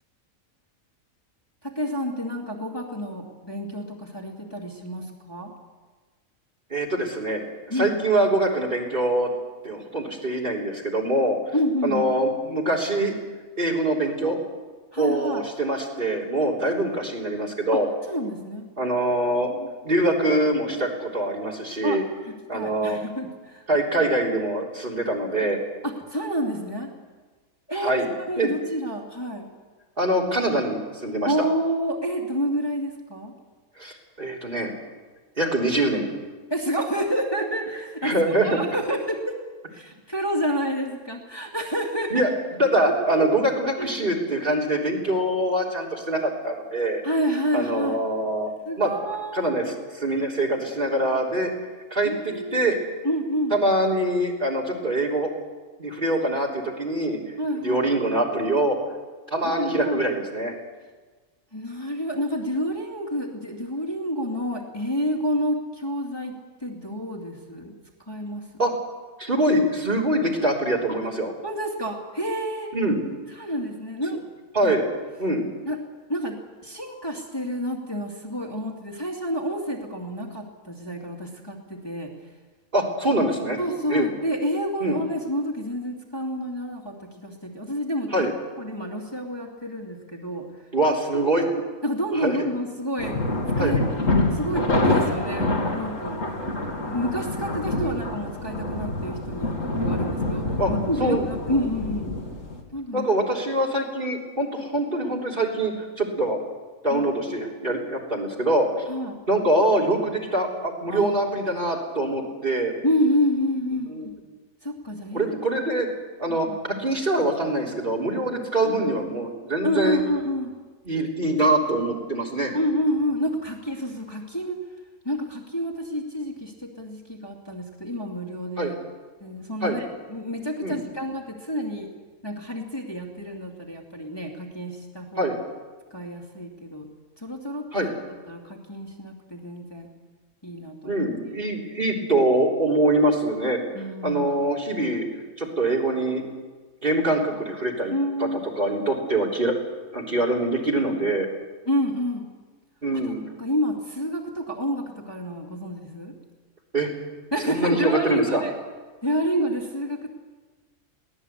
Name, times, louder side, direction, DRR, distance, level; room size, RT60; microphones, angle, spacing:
voice 1, 1.6-5.5 7.7-8.0 11.5-12.1 14.9-15.5 16.6-16.7 17.7-17.8 18.1-18.7 19.5-19.7 21.8-22.0 22.3-23.6 25.8-26.9 27.7-29.5 31.2-33.3 36.5-38.1 38.4-39.4 39.7-42.2 43.1-43.3 43.8-43.9 47.0-48.0 48.7-49.7 52.0-52.7 53.0-53.5 57.4-57.8 59.4-60.0 61.5-67.8 68.0-68.5 71.4-72.7 73.4-74.2 74.6-74.7 75.6-75.8 76.1-82.1 83.6-90.5 91.8-93.2 93.6-93.8 94.3-96.2 96.9-102.1 102.7-103.1 106.9-107.1 108.9-109.2 110.9-111.1 112.8-114.2 114.6-115.3 116.3-116.6 118.6-118.7 119.6-120.5 122.5-124.6 125.0-128.8 129.2-131.9 132.2-135.3 135.9-136.9 137.2-137.9 138.3-139.9 140.4-141.0 143.7-144.3 147.9-148.5 151.7-152.3 153.4-156.1 157.3-158.5 159.0-160.1, equal, 15° left, -3 dB, 2.6 m, -29 dB
voice 2, 6.7-7.4 7.7-9.3 9.6-11.4 11.8-13.1 13.6-14.4 15.0-17.9 18.8-19.5 19.8-22.0 22.5-23.0 23.7-25.6 27.7-28.1 28.4-28.5 30.0-31.3 33.8-34.7 35.4-36.1 38.0-38.6 42.1-42.3 42.5-47.0 47.5-48.5 48.8-48.9 49.3-49.7 49.9-51.5 51.9-52.8 53.5-55.3 55.8-58.8 59.3-60.5 68.6-68.7 69.2-71.3 72.7-73.0 74.5-74.8 75.2-75.5 82.7-83.6 83.9-84.1 84.8-85.0 88.1-88.3 90.7-91.5 92.1-92.3 93.6-93.7 97.8-98.0 100.6-100.7 101.0-101.2 102.9-106.4 106.8-108.7 109.3-112.7 113.9-114.1 115.1-115.9 116.2-116.5 116.8-120.0 120.9-122.5 128.6-128.7 129.6-129.8 130.6-130.8 135.2-135.4 137.7-137.9 140.8-143.6 144.0-145.0 145.4-146.2 146.8-147.9 148.2-148.3 148.6-149.6 149.9-151.3 152.8-153.2 156.7-156.9 157.5-158.4, right 1 dB, 40° right, 0 dB, 3.8 m, -24 dB
sound 1, 93.0-102.6, left 1 dB, 65° left, 3.2 m, -26 dB
22.5 x 17.5 x 8.2 m, 1.3 s
omnidirectional pair, 1.4 m